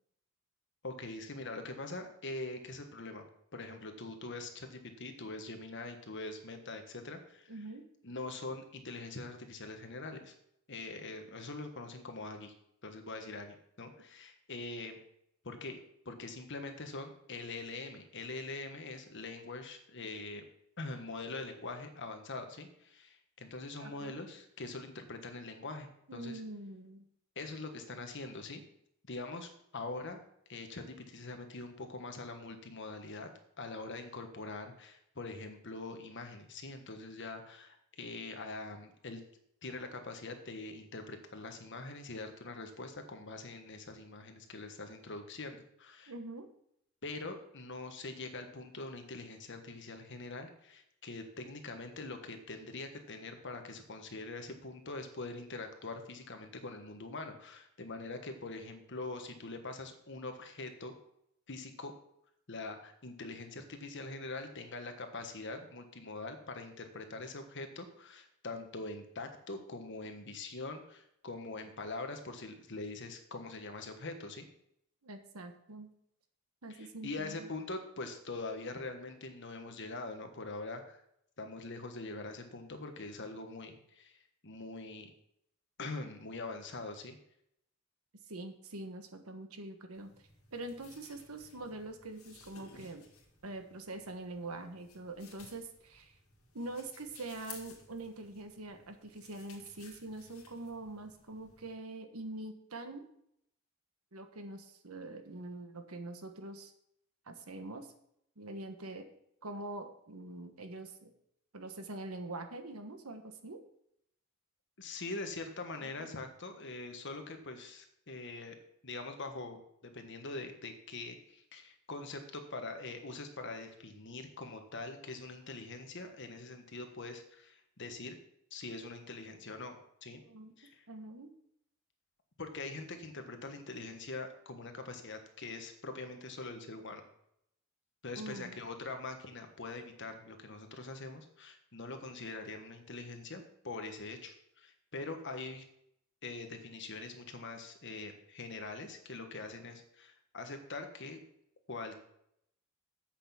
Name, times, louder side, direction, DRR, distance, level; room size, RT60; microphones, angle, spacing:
voice 1, 0.8-3.2 3.5-7.5 8.0-10.3 10.7-12.5 12.8-15.0 15.4-15.8 16.0-20.4 20.8-26.4 27.3-28.6 29.1-30.2 30.5-33.3 33.6-39.2 39.6-46.1 47.0-60.9 61.5-61.9 62.5-74.5 76.7-81.0 81.4-84.2 84.4-85.1 85.8-87.2 114.8-118.6 118.8-119.6 119.9-128.2 128.5-130.2 130.6-130.9 132.4-137.0 138.0-145.6 146.2-151.2 151.7-152.0, left 3 dB, 55° left, 6 dB, 1.4 m, -43 dB
voice 2, 7.5-7.9 23.8-24.2 26.1-27.0 46.1-46.5 75.0-75.9 76.6-77.5 88.3-90.1 90.5-93.1 93.4-96.1 96.5-103.1 104.1-106.7 107.3-107.9 108.4-109.1 109.4-111.1 111.5-113.6 115.8-116.1 130.2-130.5 130.9-131.3 138.2-138.6, right 2 dB, 85° right, 6 dB, 1.3 m, -44 dB
sound 1, 90.0-101.7, left 5 dB, 90° left, 2.1 m, -57 dB
8.2 x 6.0 x 7.0 m, 0.73 s
head